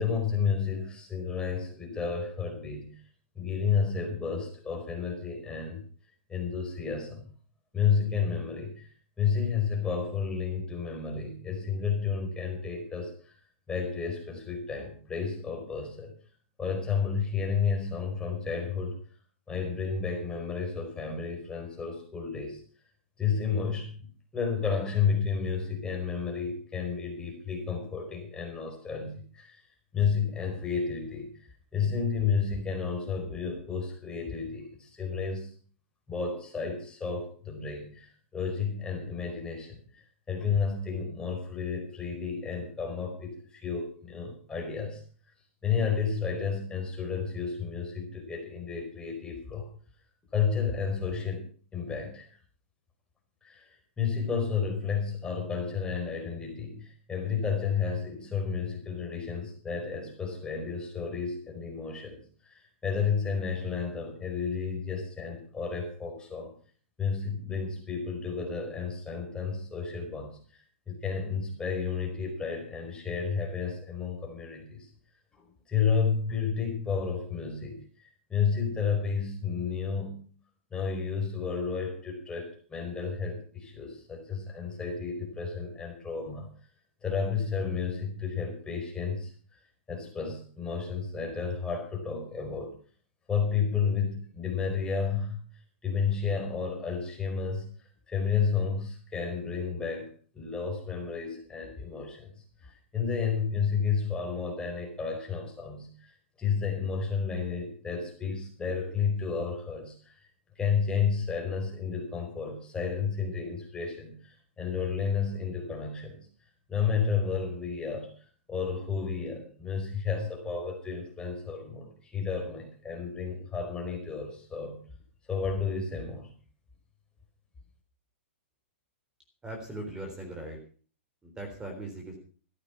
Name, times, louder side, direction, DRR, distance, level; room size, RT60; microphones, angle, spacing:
voice 1, 0.0-3.0 3.3-5.8 6.3-7.3 7.7-13.4 13.7-16.1 16.6-19.0 19.5-22.6 23.2-29.6 29.9-31.3 31.7-35.5 36.1-40.0 40.3-45.0 45.6-49.7 50.3-51.5 51.7-52.3 53.4-66.5 67.0-74.9 75.3-77.8 78.3-80.2 80.7-86.5 87.0-89.6 89.9-92.7 93.3-95.4 95.8-97.7 98.1-110.2 110.5-116.2 116.7-118.2 118.5-124.8 125.3-126.3, left 6 dB, 10° left, 2 dB, 4.6 m, -31 dB
voice 2, 129.4-130.6 131.2-132.1, right 1 dB, 10° right, 2 dB, 3.8 m, -39 dB
14.0 x 12.0 x 5.7 m, 0.42 s
hypercardioid pair, 140°, 7 cm